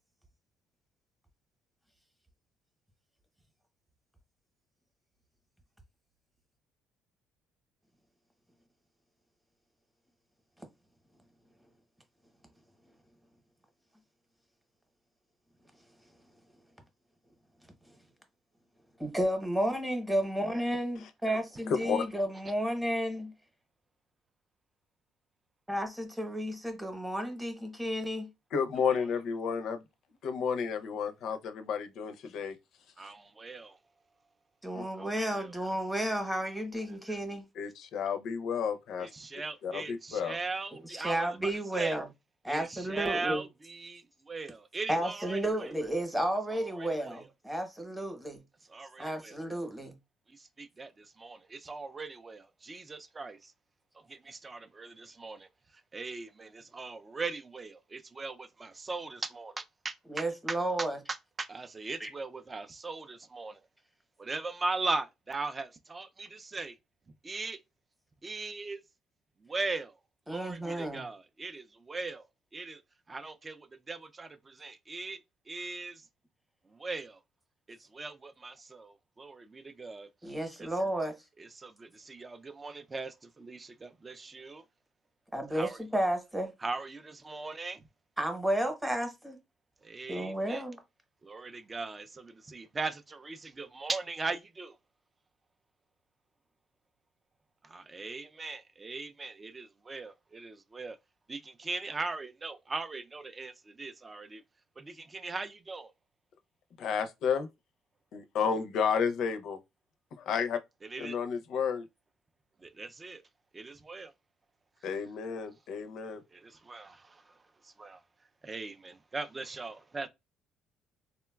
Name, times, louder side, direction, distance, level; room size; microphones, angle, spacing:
voice 1, 19.0-23.3 25.7-28.3 34.6-37.5 40.8-42.1 42.4-43.4 44.9-48.4 49.0-50.0 60.1-61.0 62.0-62.1 70.3-71.0 80.2-81.2 85.3-86.5 88.2-89.4 90.1-90.8, right 1 dB, 5° right, 0.8 m, -32 dB
voice 2, 28.5-29.8 30.2-32.6 34.7-34.8 37.6-39.1 39.6-40.4 106.8-107.5 108.1-109.6 110.2-110.6 111.0-111.8 114.8-116.2, left 6 dB, 65° left, 0.5 m, -31 dB
voice 3, 33.0-33.8 35.0-35.5 39.0-42.0 42.5-45.7 46.5-47.2 48.7-49.4 50.3-53.5 53.9-60.6 61.4-63.6 64.2-66.8 67.2-67.6 68.2-68.8 69.4-70.0 70.3-72.3 72.5-72.8 73.1-75.2 75.5-76.1 76.7-77.2 77.7-80.7 81.4-84.6 85.5-85.8 86.6-87.9 89.8-90.6 91.2-94.8 97.6-101.0 101.3-104.4 104.8-105.9 110.8-111.2 112.6-113.2 113.5-114.1 116.3-118.0 118.4-120.1, right 3 dB, 25° right, 0.4 m, -39 dB
3.6 x 2.2 x 2.2 m
cardioid pair, 115°, 0 cm